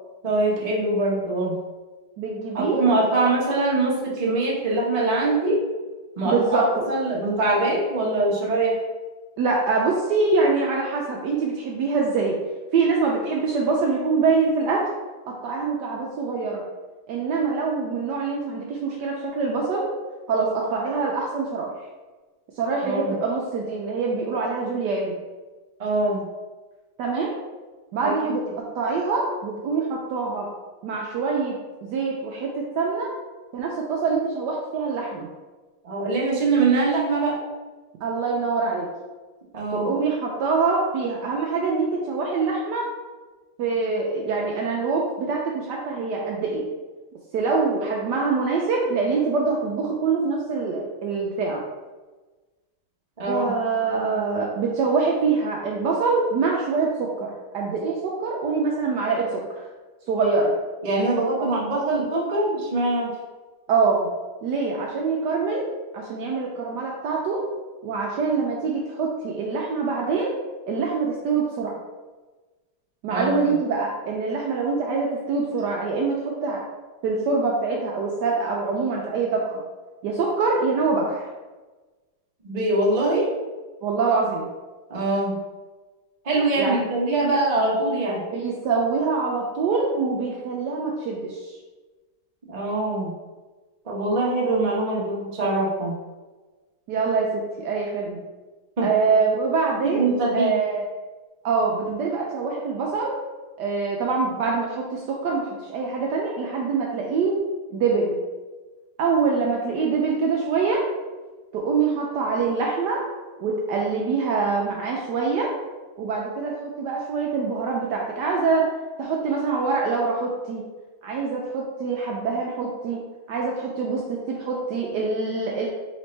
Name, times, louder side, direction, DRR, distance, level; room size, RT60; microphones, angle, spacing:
voice 1, 0.2-1.5 2.5-5.6 6.2-8.8 22.8-23.1 25.8-26.2 28.0-28.3 35.8-37.4 39.5-39.9 53.2-53.5 60.8-63.1 73.1-73.5 82.4-83.3 84.9-85.4 86.2-88.2 92.5-93.1 93.8-95.9 98.8-98.9 99.8-100.5, right 2 dB, 60° right, -5 dB, 0.3 m, -23 dB
voice 2, 2.2-3.2 6.2-6.9 9.4-12.4 12.7-14.9 15.3-16.6 17.1-19.9 20.3-21.7 22.6-25.2 27.0-27.4 27.9-30.5 30.8-31.6 31.8-33.1 33.5-35.3 38.0-38.9 39.7-42.9 43.6-46.7 47.3-51.6 53.3-59.7 60.1-60.5 61.4-61.5 63.7-64.1 64.4-65.7 65.9-67.4 67.8-70.3 70.7-71.8 73.0-76.6 77.0-79.6 80.0-81.3 83.8-84.5 86.6-86.9 88.3-91.6 96.9-98.2 98.8-100.1 100.3-100.8 101.4-103.1 103.6-107.4 107.7-108.2 109.0-110.8 111.5-113.0 113.4-115.5 116.0-118.7 119.0-120.6 121.0-123.0 123.3-125.7, right 4 dB, 75° right, -1 dB, 0.9 m, -24 dB
4.0 x 3.5 x 3.2 m, 1.3 s
omnidirectional pair, 2.3 m